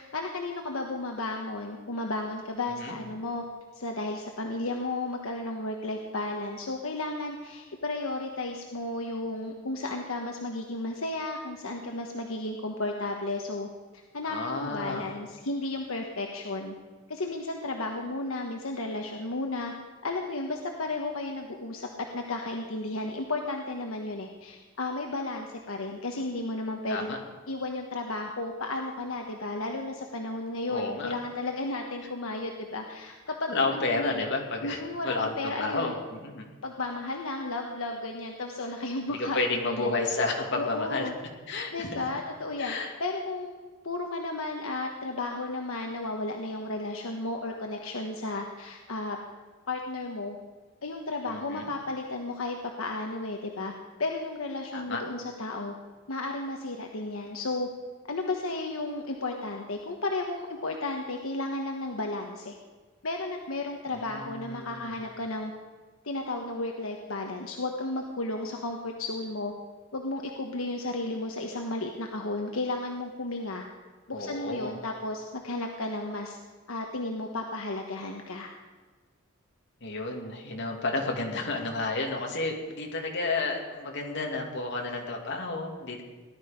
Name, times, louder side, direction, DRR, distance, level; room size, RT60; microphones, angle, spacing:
voice 1, 0.0-3.4 3.7-13.7 13.9-16.7 17.1-19.7 20.0-27.1 27.5-34.2 34.6-35.9 36.6-39.9 40.5-41.1 41.7-42.7 43.0-43.5 43.8-49.2 49.7-50.4 50.8-53.7 54.0-55.7 56.1-57.7 58.1-62.6 63.0-65.5 66.0-69.5 69.9-73.6 74.1-76.4 76.7-78.5, left 2 dB, 85° left, 2 dB, 1.3 m, -33 dB
voice 2, 14.3-15.1 26.9-27.2 30.7-31.1 33.5-36.4 39.1-41.1 41.5-42.0 42.6-42.9 51.3-51.7 54.7-55.0 63.9-65.0 74.1-74.8 79.8-86.0, left 3 dB, 60° left, 1 dB, 2.6 m, -31 dB
18.0 x 11.5 x 5.2 m, 1.4 s
head